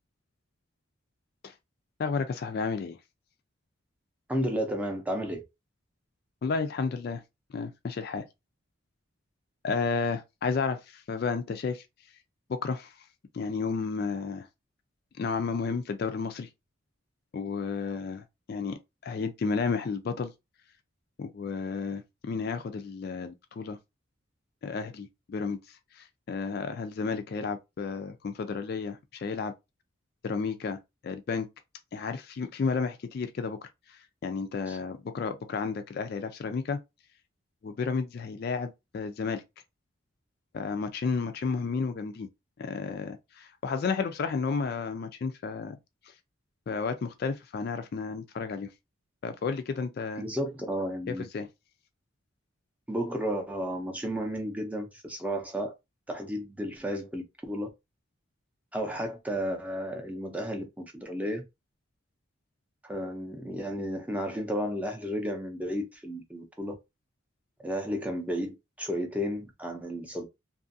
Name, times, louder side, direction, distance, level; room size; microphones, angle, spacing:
voice 1, 2.0-3.0 6.4-7.2 7.5-8.2 9.6-11.8 12.5-12.9 13.3-14.5 15.1-16.5 17.3-20.3 21.2-23.8 24.6-29.5 30.2-31.5 31.9-36.8 37.6-39.4 40.5-42.3 42.6-45.8 46.7-48.7 49.2-50.3 51.1-51.5, left 5 dB, 50° left, 0.3 m, -32 dB
voice 2, 4.3-5.4 34.7-34.8 50.2-51.3 52.9-55.7 56.1-57.7 58.7-61.4 62.8-66.7 67.6-70.2, equal, 5° right, 0.5 m, -33 dB
2.6 x 2.4 x 2.6 m
head